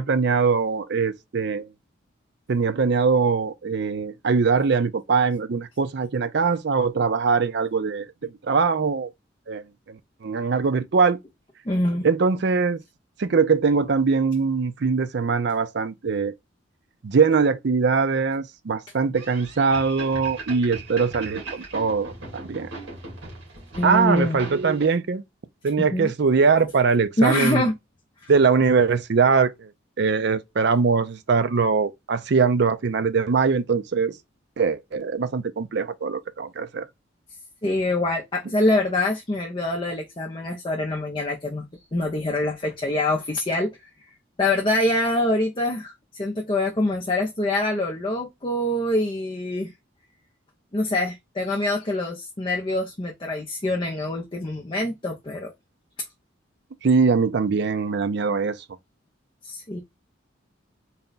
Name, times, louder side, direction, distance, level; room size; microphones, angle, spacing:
voice 1, 0.0-1.7 2.5-9.1 9.5-9.6 9.9-11.2 12.0-12.8 13.2-16.3 17.0-22.7 23.8-25.2 25.6-27.7 28.3-29.7 30.0-34.1 34.6-36.9 56.8-58.6, right 5 dB, 60° right, 0.5 m, -22 dB
voice 2, 11.7-12.1 23.8-24.4 25.8-26.1 27.2-27.7 28.2-28.3 37.6-41.6 41.9-43.7 44.4-49.7 50.7-55.5 59.4-59.8, left 1 dB, 25° left, 0.5 m, -25 dB
sound 1, 19.1-24.9, right 3 dB, 80° right, 2.0 m, -39 dB
4.1 x 2.3 x 3.9 m
head